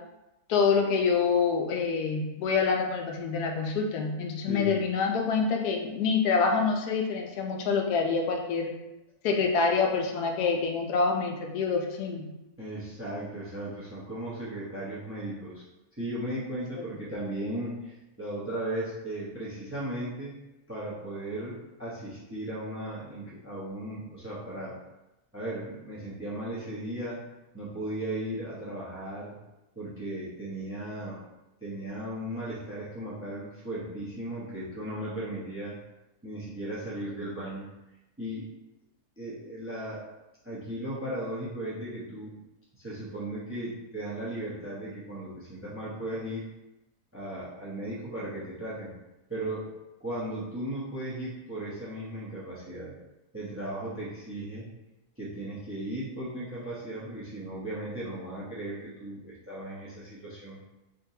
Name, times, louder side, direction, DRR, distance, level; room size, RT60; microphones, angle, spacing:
voice 1, 0.5-8.7 9.2-12.3, left 5 dB, 85° left, 3 dB, 1.1 m, -26 dB
voice 2, 12.6-15.6 16.0-20.4 20.7-24.8 25.3-27.2 27.5-29.4 29.8-31.2 31.6-35.8 36.2-37.7 38.2-38.5 39.2-40.1 40.4-42.3 42.7-46.4 47.1-48.9 49.3-49.7 50.0-52.9 53.3-54.7 55.2-60.6, right 1 dB, 20° right, -7 dB, 0.4 m, -36 dB
3.6 x 2.8 x 2.7 m, 0.97 s
omnidirectional pair, 1.6 m